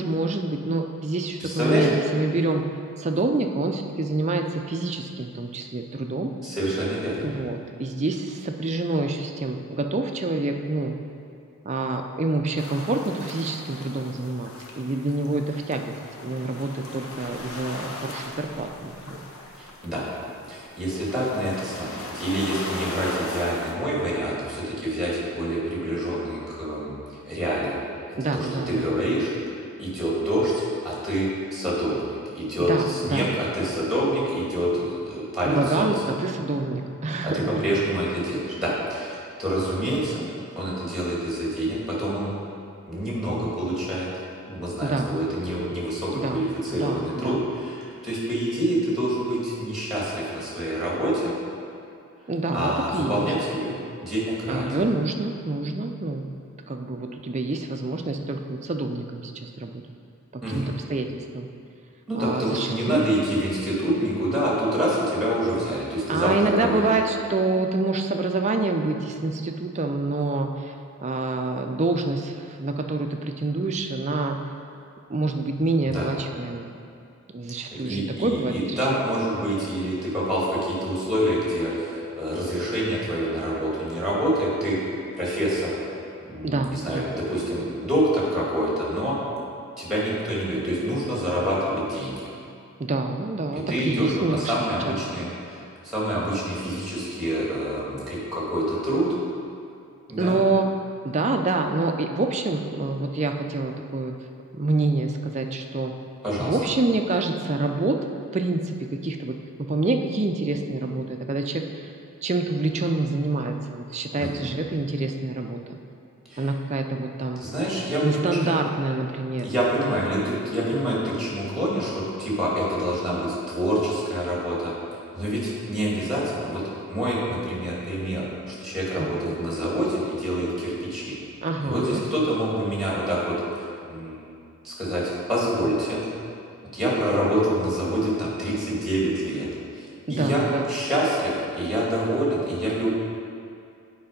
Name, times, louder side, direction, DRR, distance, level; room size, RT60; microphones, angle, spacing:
voice 1, 0.0-2.6 3.0-6.3 7.2-10.9 11.7-14.5 14.8-16.0 16.2-19.2 28.2-28.9 32.7-32.9 33.1-33.3 35.4-37.4 44.8-45.2 46.1-46.4 46.8-47.4 52.3-53.3 54.5-56.3 56.7-59.8 60.3-61.5 62.2-63.0 66.1-70.7 71.0-74.4 75.1-76.8 77.3-79.0 86.4-87.0 92.8-94.5 94.8-94.9 100.2-100.7 101.0-104.1 104.5-105.9 106.4-107.9 108.3-108.7 109.0-109.3 109.7-111.9 112.2-115.8 116.4-117.4 118.0-119.5 129.0-129.1 131.4-132.0 140.1-140.7, right 2 dB, 30° right, 5 dB, 0.4 m, -27 dB
voice 2, 1.4-1.9 6.4-7.3 19.6-20.1 20.5-27.8 28.3-29.3 29.8-36.1 37.2-40.2 40.6-42.3 42.9-44.1 44.5-51.3 52.5-54.8 60.4-60.7 62.1-66.9 75.9-76.1 77.5-84.8 85.2-85.8 86.2-89.2 89.8-92.2 93.5-99.1 100.1-100.4 106.2-106.6 114.2-114.5 116.3-116.5 117.4-118.5 119.4-124.7 125.1-126.6 126.9-131.1 131.6-134.2 134.6-136.0 136.7-139.5 139.7-142.9, right 1 dB, ahead, -7 dB, 2.0 m, -26 dB
sound 1, 12.6-23.7, left 2 dB, 85° left, 0.9 m, -38 dB
8.1 x 4.7 x 5.1 m, 2.4 s
head